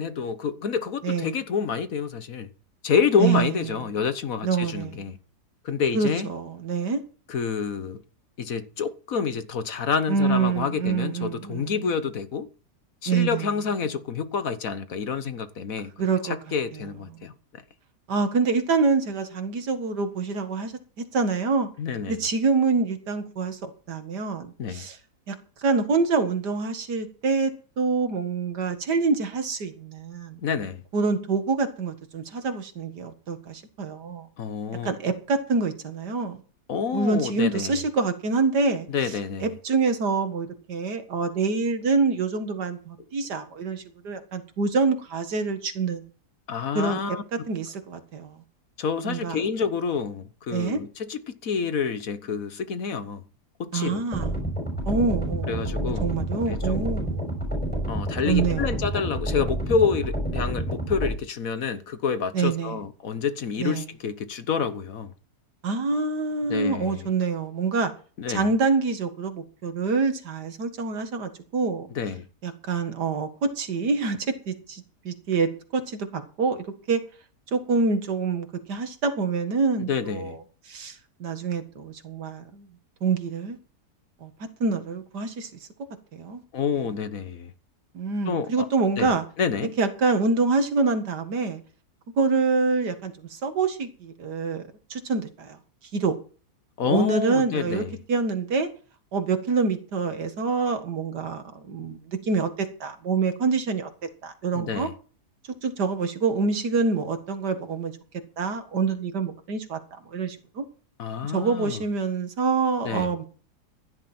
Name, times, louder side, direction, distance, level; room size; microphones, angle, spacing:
voice 1, 0.0-2.5 2.8-5.2 5.6-6.3 7.3-8.0 8.4-12.5 13.0-15.9 16.2-17.6 21.8-22.2 24.6-24.9 30.4-30.8 34.4-34.9 36.7-37.8 38.9-39.5 46.5-47.2 48.8-53.2 53.6-54.0 55.5-56.1 56.5-56.9 57.9-65.1 66.5-67.1 68.2-68.5 71.9-72.2 79.9-80.4 86.5-87.5 88.2-88.5 89.0-89.7 96.8-97.9 104.5-104.9 111.0-111.8 112.8-113.1, left 6 dB, 60° left, 1.5 m, -28 dB
voice 2, 3.2-3.5 4.4-5.0 5.9-7.0 10.1-11.8 13.1-13.5 16.0-16.4 16.7-16.8 18.1-20.7 21.0-21.7 22.1-25.0 25.3-30.4 30.9-34.3 34.8-36.4 36.9-39.1 39.4-46.0 46.7-47.0 47.5-48.4 49.0-49.4 50.5-50.8 53.7-54.3 54.9-57.3 58.3-58.8 62.3-62.7 63.6-63.9 65.6-67.9 68.3-71.9 72.4-74.2 74.5-77.0 77.5-80.4 80.7-82.7 83.0-83.6 84.2-84.3 84.6-85.5 86.1-86.4 87.9-89.2 89.8-91.6 92.2-94.6 94.9-95.6 95.9-96.1 96.8-97.8 98.1-98.7 99.1-103.9 104.2-104.9 105.6-107.9 108.4-109.8 110.1-110.6 111.3-113.2, right 4 dB, 85° right, 2.3 m, -26 dB
sound 1, 54.1-61.1, right 1 dB, 5° left, 5.8 m, -29 dB
16.0 x 11.0 x 4.4 m
omnidirectional pair, 1.7 m